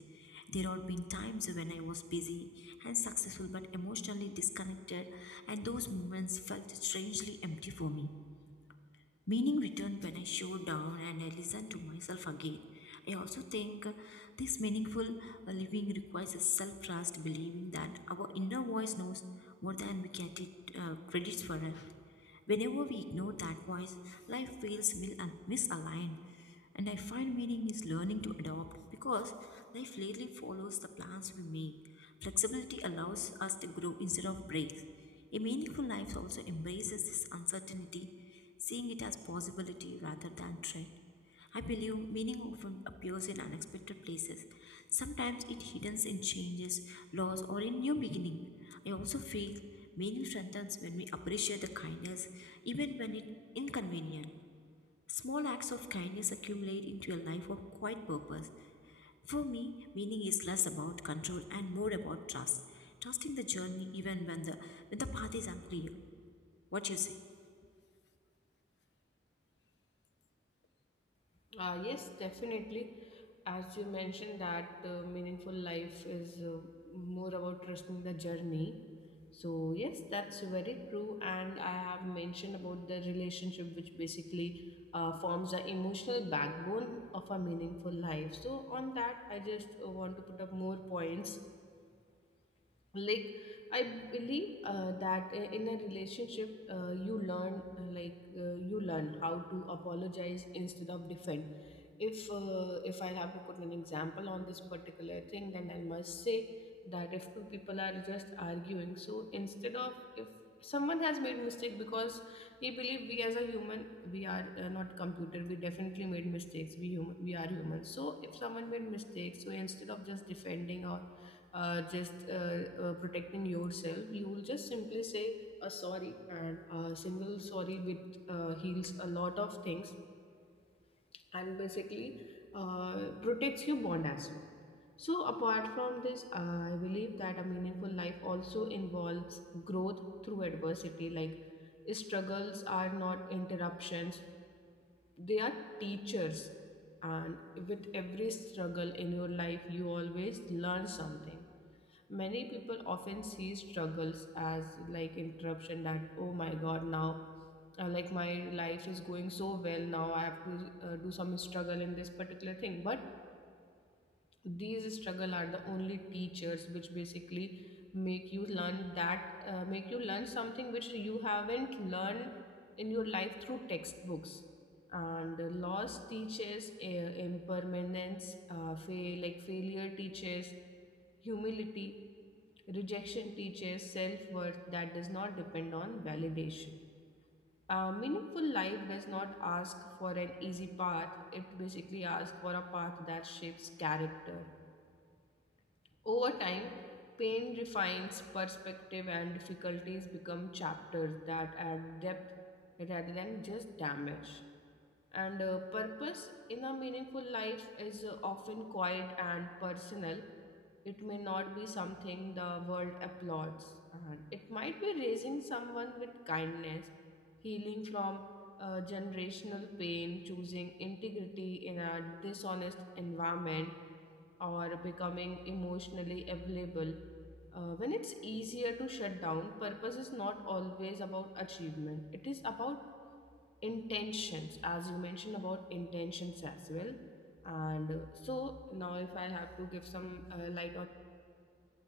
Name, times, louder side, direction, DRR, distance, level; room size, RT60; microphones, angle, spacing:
voice 1, 0.0-8.1 9.3-20.5 20.7-21.9 22.2-28.7 29.0-34.7 35.3-40.9 41.3-49.6 50.0-53.2 53.5-54.3 55.1-58.7 58.9-65.9 66.7-67.2, left 3 dB, 80° left, 11 dB, 1.3 m, -39 dB
voice 2, 71.5-78.8 79.3-84.6 84.9-91.4 92.9-106.4 106.8-110.3 110.6-128.0 128.3-129.9 131.3-134.4 135.0-141.3 141.8-144.2 145.2-146.5 147.0-151.4 151.9-157.3 157.7-163.0 164.4-172.3 172.8-174.4 174.9-180.5 181.2-182.0 182.7-186.8 187.7-194.4 196.0-196.7 197.2-202.2 202.8-204.4 205.1-210.2 210.8-216.9 217.4-218.2 218.6-223.7 224.4-227.0 227.5-232.8 233.6-237.0 237.4-240.9, left 2 dB, 35° left, 8 dB, 1.3 m, -39 dB
23.5 x 18.0 x 8.6 m, 2.2 s
head